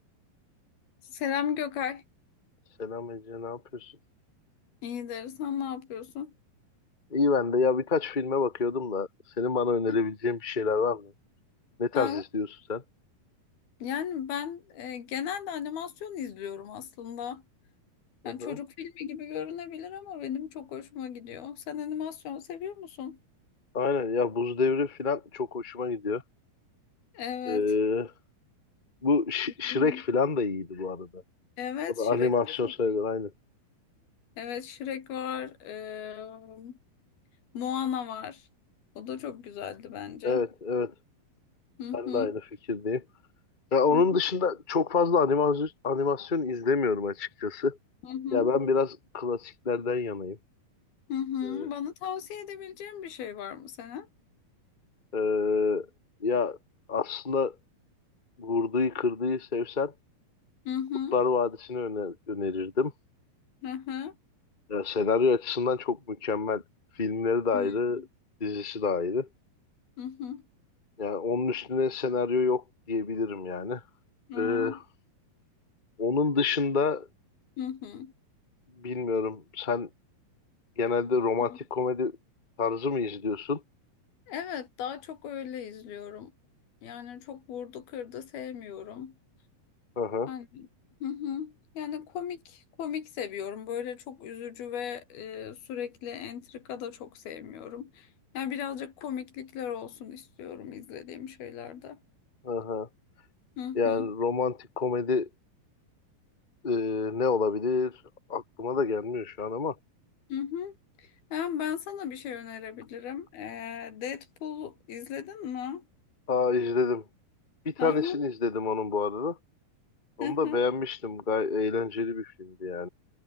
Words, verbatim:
Selam Gökay. Selam Ece, ne yapıyorsun? İyidir. Sen ne yapıyorsun? İyi ben de. Ya birkaç filme bakıyordum da senin bana önerebileceğin bir şeyler var mı? Ne tarz Evet. istiyorsun sen? Yani ben e, genelde animasyon izliyorum aslında. Hı Yani hı. çocuk filmi gibi görünebilir ama benim çok hoşuma gidiyor. Sen animasyon seviyor musun? Aynen ya, Buz Devri falan çok hoşuma gidiyor. Evet. Ee, bu Ş- Shrek falan da iyiydi bu arada. O Evet, da Shrek de animasyon çok sayılır, iyi. aynen. Evet, Shrek var. E, Moana var. O da çok güzeldi bence. Evet, evet. Hı Ben de hı. aynı fikirdeyim. Ya Hı onun dışında çok fazla animasyon, animasyon izlemiyorum açıkçası. hı. Ya Hı ben biraz klasiklerden yanayım. hı. Hı. Ee, Bana tavsiye edebileceğin bir şey var mı senin? ee, ya aslında vurduğu kırdığı sevsen Hı hı. Kurtlar Vadisi'ni öner önerirdim. Hı hı. Ya, senaryo açısından çok mükemmel. Filmleri de Hı ayrı, dizisi de ayrı. hı. Hı. Yani onun üstüne senaryo yok diyebilirim yani. Ee, Hı. onun dışında Hı hı. bilmiyorum, sen genelde romantik komedi tarzı mı izliyorsun? Evet, daha çok öyle izliyorum. Yani çok vurdu kırdı sevmiyorum. Hı hı. Hani, hı hı. Yani komik komik seviyorum. Böyle çok üzücü ve e, sürekli entrika da çok sevmiyorum. Yani birazcık komiklikler olsun istiyorum izlediğim şeylerde. Hı hı. Hı hı. Yani romantik komedi e, ne olabilir? Aklıma da gelmiyor şu an ama. Hı hı. Yani ben sana bir şey önerebilirim. E, Deadpool izledin mi? Aa, izledim. Bir Hı hı. tanesini izledim onun bu arada. Hı Onu da hı. beğenmiştim. Gayet eğlenceli bir filmdi yani.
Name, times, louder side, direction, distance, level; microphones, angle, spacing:
voice 1, 1.0-2.0 4.8-6.3 9.9-10.0 11.9-12.2 13.8-17.4 18.2-23.2 27.1-27.6 29.7-30.0 31.6-32.3 32.6-32.7 34.4-36.8 37.5-38.5 39.0-40.5 41.8-42.3 43.9-44.2 48.0-48.5 51.1-54.1 60.7-61.2 63.6-64.2 67.5-67.8 70.0-70.4 74.3-74.8 77.6-78.1 84.3-86.3 86.8-89.1 90.3-90.7 91.0-98.1 98.3-102.0 103.6-104.1 110.3-115.8 117.8-118.2 120.2-120.6, left 8 dB, 80° left, 4.6 m, -36 dB
voice 2, 2.8-3.9 7.1-9.1 9.4-11.1 11.8-12.8 18.2-18.6 23.7-26.2 27.5-28.1 29.0-31.2 32.0-33.3 40.2-40.9 41.9-42.4 42.7-43.0 43.7-47.8 48.3-48.9 49.1-50.4 51.4-51.7 55.1-55.9 56.2-56.6 56.9-57.5 58.4-59.9 61.1-62.9 64.7-66.6 67.0-68.0 68.4-69.3 71.0-73.8 74.3-74.8 76.0-77.1 78.8-79.9 80.8-82.1 82.6-83.6 90.0-90.3 102.4-102.9 103.7-105.3 106.6-108.0 108.3-109.7 116.3-117.0 117.6-119.4 120.2-122.9, left 4 dB, 15° left, 2.1 m, -27 dB
omnidirectional pair, 4.3 m